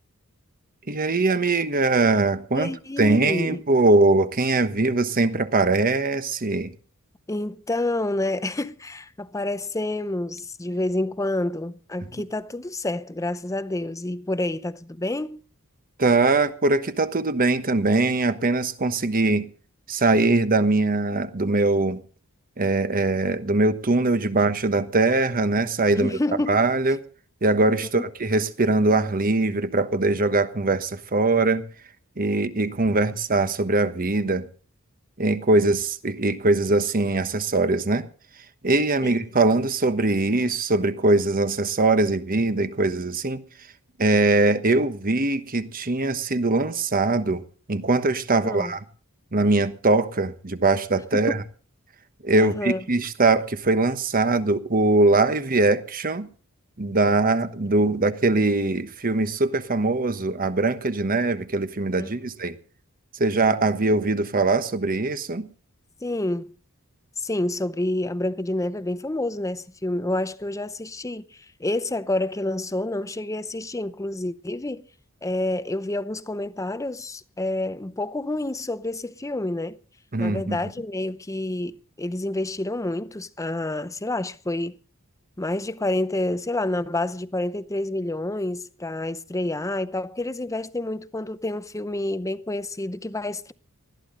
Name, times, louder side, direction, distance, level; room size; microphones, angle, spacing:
voice 1, 0.9-2.7 3.0-6.7 16.0-19.5 19.9-22.0 22.6-26.1 26.5-27.0 27.4-31.6 32.2-34.5 35.2-38.0 38.6-43.4 44.0-47.4 47.7-48.8 49.3-51.4 52.2-56.3 56.8-62.5 63.2-65.5 80.1-80.6, right 2 dB, 40° right, 1.2 m, -22 dB
voice 2, 2.5-3.6 7.3-15.4 25.9-26.6 28.0-28.1 39.0-39.2 48.4-48.7 51.1-51.4 52.4-52.8 62.0-62.2 66.0-66.5 67.2-74.8 75.2-79.8 80.2-84.8 85.4-93.5, left 1 dB, 15° left, 0.7 m, -28 dB
20.5 x 14.0 x 3.8 m
head